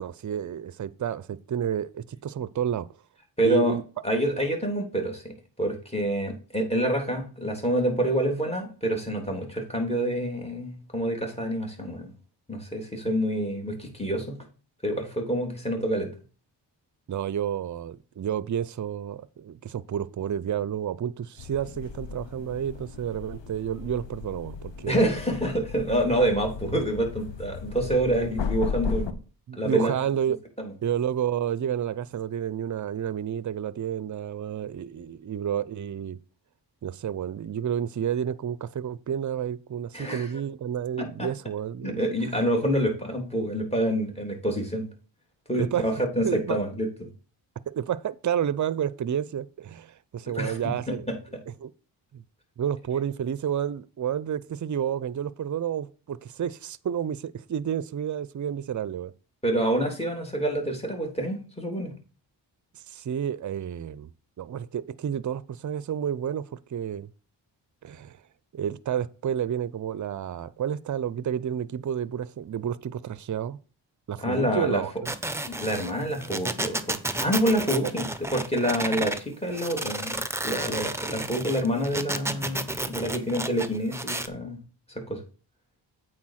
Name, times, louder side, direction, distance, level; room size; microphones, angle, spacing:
voice 1, 0.0-2.9 3.4-3.8 17.1-25.0 28.0-28.3 29.5-30.4 30.8-36.2 36.8-42.4 45.6-45.9 46.2-46.6 47.7-51.1 51.6-51.7 52.1-52.2 52.6-59.1 62.9-64.1 64.4-67.1 67.8-68.2 68.5-73.6 74.1-75.1 77.8-77.9, right 9 dB, 40° right, 0.6 m, -30 dB
voice 2, 3.4-3.8 4.0-5.3 5.6-12.1 12.5-14.4 14.8-16.1 24.9-29.2 29.6-30.0 30.6-30.7 39.9-40.3 41.0-41.3 41.8-44.9 45.5-46.9 50.3-51.1 59.4-61.9 74.2-74.8 75.5-84.6 84.9-85.2, right 1 dB, 15° left, 3.3 m, -27 dB
sound 1, 21.4-29.1, left 6 dB, 75° left, 0.9 m, -36 dB
sound 2, 75.1-79.2 79.5-84.3, right 1 dB, 5° right, 1.0 m, -31 dB
8.6 x 4.5 x 5.8 m
cardioid pair, 60°, 44 cm